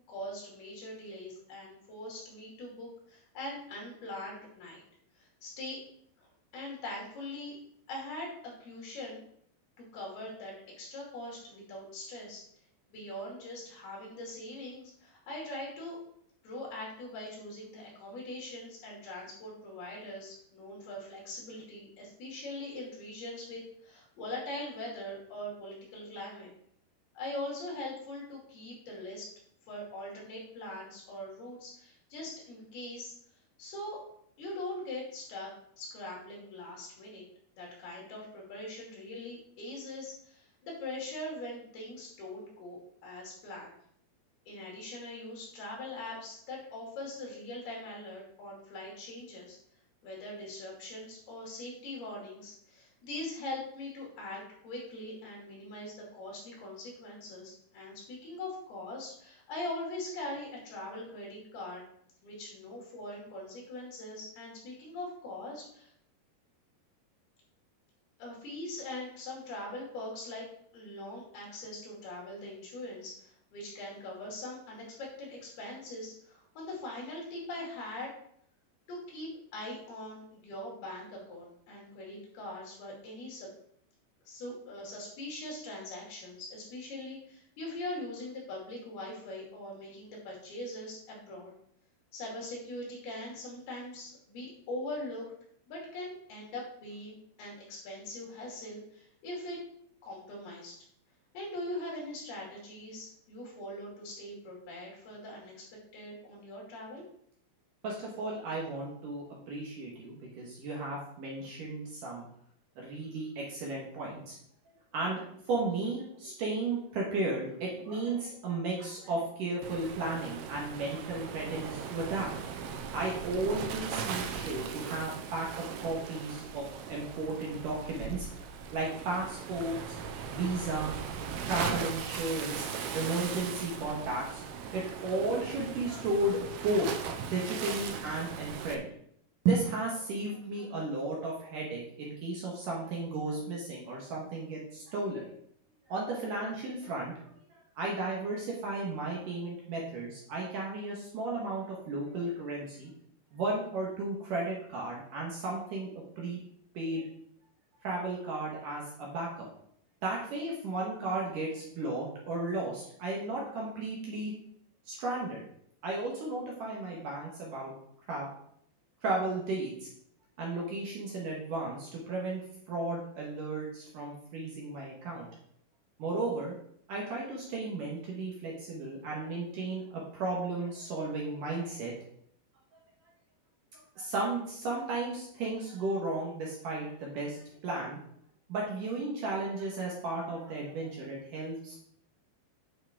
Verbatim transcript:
caused major delays and forced me to book an unplanned night stay. And thankfully, I had a cushion to cover that extra cost without stress. Beyond just having the savings, I try to proactive by choosing the accommodations and transport providers known for flexibility, especially in regions with volatile weather or political climate. I also helpful to keep the list for alternate plans or routes just in case, so you don't get stuck scrambling last minute. That kind of preparation really eases the pressure when things don't go as planned. In addition, I use travel apps that offers the real-time alert on flight changes, weather disruptions or safety warnings. These help me to act quickly and minimize the costly consequences. And speaking of cost, I always carry a travel credit card which no foreign consequences. And speaking of cost, uh, fees and some travel perks like long access to travel the insurance which can cover some unexpected expenses. On the final tip I had to keep eye on your bank account and credit cards for any sub, su- uh, suspicious transactions, especially if you are using the public wi-fi or making the purchases abroad. Cybersecurity can sometimes be overlooked but can end up being an expensive hassle if it compromised. And do you have any strategies you follow to stay prepared for the unexpected on your travel? First of all, I want to appreciate you because you have mentioned some really excellent points. And for me, staying prepared, it means a mix of careful planning and mental readiness to adapt. I always make sure to have backup copies of important documents like passports, visa, travel insurance, emergency contacts. It all should be stored both digitally and in print. This has saved me a lot of headache in case of something goes missing or something gets stolen. On the financial front, I diversify my payment methods. I carry a small amount of local currency, one or two credit card, and something a prepaid travel card as a backup. That way, if one card gets blocked or lost, I am not completely stranded. I also notify my banks about tra- travel dates and locations in advance to prevent fraud alerts from freezing my account. Moreover, I try to stay mentally flexible and maintain a problem solving mindset. Some sometimes things go wrong despite the best plan, but viewing challenges as part of the adventure, it helps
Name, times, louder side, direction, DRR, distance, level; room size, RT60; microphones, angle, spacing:
voice 1, 0.1-4.8 5.2-5.8 6.2-7.6 7.9-8.3 8.6-9.2 9.8-12.4 12.9-16.0 16.4-26.5 27.1-29.3 29.7-33.1 33.6-34.0 34.4-35.5 35.8-37.2 37.6-42.8 43.0-43.7 44.5-49.6 50.0-61.8 62.2-65.9 68.2-70.4 70.7-78.1 78.9-83.5 84.3-91.5 92.1-95.2 95.7-99.6 100.0-100.7 101.3-105.5 105.9-107.0, left 1 dB, 65° left, -3 dB, 4.4 m, -42 dB
voice 2, 107.8-112.3 112.8-114.4 114.9-115.2 115.5-122.3 122.9-128.3 128.7-130.0 130.3-131.0 131.4-132.7 132.9-138.9 139.5-145.3 145.9-147.1 147.8-152.9 153.3-156.4 156.7-157.1 157.8-159.5 160.0-164.3 164.9-165.4 165.8-167.7 168.1-168.3 169.0-169.9 170.4-172.4 172.7-175.3 176.0-176.5 176.9-181.9 183.7-188.0 188.5-191.7, right 2 dB, 60° right, -3 dB, 2.6 m, -34 dB
Waves surf, 119.6-138.7, right 7 dB, 75° right, 2.4 m, -39 dB
9.6 x 5.8 x 3.7 m, 0.68 s
omnidirectional pair, 4.9 m